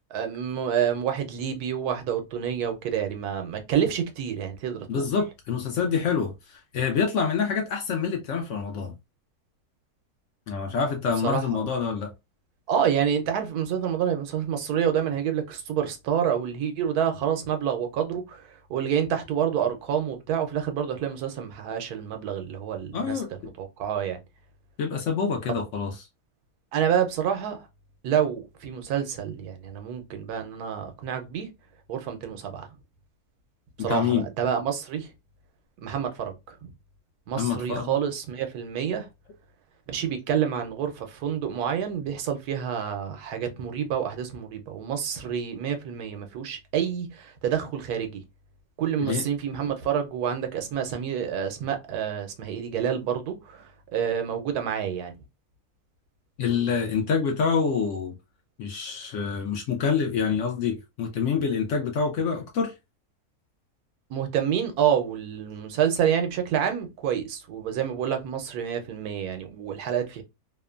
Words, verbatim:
م- آم، واحد ليبي وواحدة أردنية وكده يعني، ما ما تكلفش كتير يعني تقدر تقول. بالظبط، المسلسلات دي حلوه. آه، بيطلع منها حاجات احسن من اللي بتتعمل في رمضان. انا مش عارف انت ملاحظ بصراحة الموضوع ده ولا لا. اه يعني انت عارف مسلسلات رمضان هي مسلسلات مصرية، ودايما هيجيب لك السوبر ستار او الهيرو ده خلاص مبلغ وقدره، واللي جايين تحته برضه ارقام وبتاع، وفي الاخر برضه هتلاقي المسلسل محققش المبلغ اللي هو الناس اه، كانت متوقعاه يعني. بيبقى سبوبه كده طب وخلاص. انا بقى بصراحة لو في مسلسل يعني انا ممكن بقى ان انا اقنعك بيه، غرفة مئتين وسبعة. بتاع بصراحة بقى مين؟ ده بقى مصري، محمد فرج، محمد مصري فرج. خالص مية في المية. ماشي، بيتكلم عن غرفة في فندق معين بيحصل فيها حاجات مريبة وأحداث مريبة، ومصري مية في المية ما فيهوش أي تدخل خارجي. كل ليه؟ الممثلين فيه محمد فرج، وعندك أسماء سمير، أسماء آه، اسمها إيه دي، جلال برضو آه، موجودة معاه يعني. الانتاج بتاعه مش مش مكلف يعني، قصدي مهتمين بالانتاج بتاعه كده اكتر. مهتمين اه، والمسلسل يعني بشكل عام كويس، وزي ما بقول لك مصري مية في المية يعني، والحلقات فيه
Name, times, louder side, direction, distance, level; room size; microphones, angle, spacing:
voice 1, 0.1-5.1 11.2-11.7 12.7-18.4 18.7-23.2 23.6-24.2 26.7-27.6 28.0-31.5 31.9-32.7 33.8-35.1 35.8-36.7 37.3-39.1 39.9-48.1 48.8-53.7 53.9-55.1 64.1-70.2, right 8 dB, 85° right, 1.2 m, -28 dB
voice 2, 4.9-8.9 10.5-12.1 22.9-23.3 24.8-26.1 33.9-34.2 37.4-37.9 49.0-49.2 56.4-58.1 58.6-62.7, left 6 dB, 65° left, 0.8 m, -26 dB
2.9 x 2.1 x 2.3 m
omnidirectional pair, 1.6 m